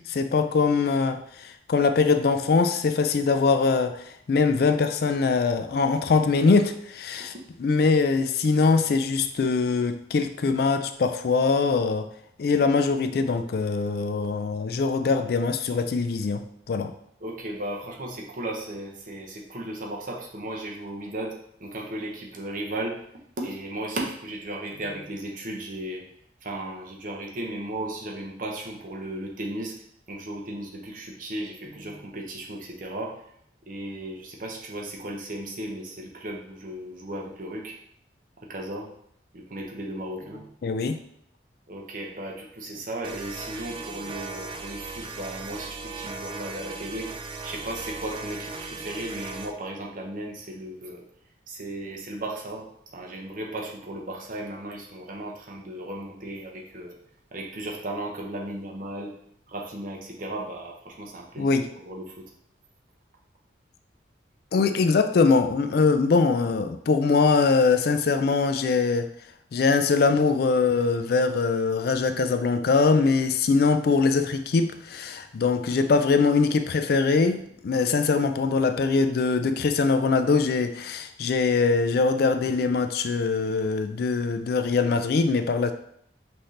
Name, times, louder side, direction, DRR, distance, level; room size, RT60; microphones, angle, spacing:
voice 1, 0.0-7.3 7.6-12.1 12.4-16.9 40.6-41.0 61.4-61.7 64.5-69.1 69.5-85.7, left 4 dB, 55° left, 8 dB, 0.3 m, -22 dB
voice 2, 17.2-23.0 23.4-26.0 26.4-29.8 30.1-33.2 33.7-37.8 38.4-38.9 39.3-40.5 41.7-47.2 47.4-51.0 51.5-52.7 52.9-57.0 57.3-59.1 59.5-62.3, right 1 dB, 50° right, 0 dB, 0.8 m, -35 dB
sound 1, 43.0-49.5, right 3 dB, 30° right, 0.4 m, -37 dB
5.7 x 2.7 x 3.2 m, 0.69 s
head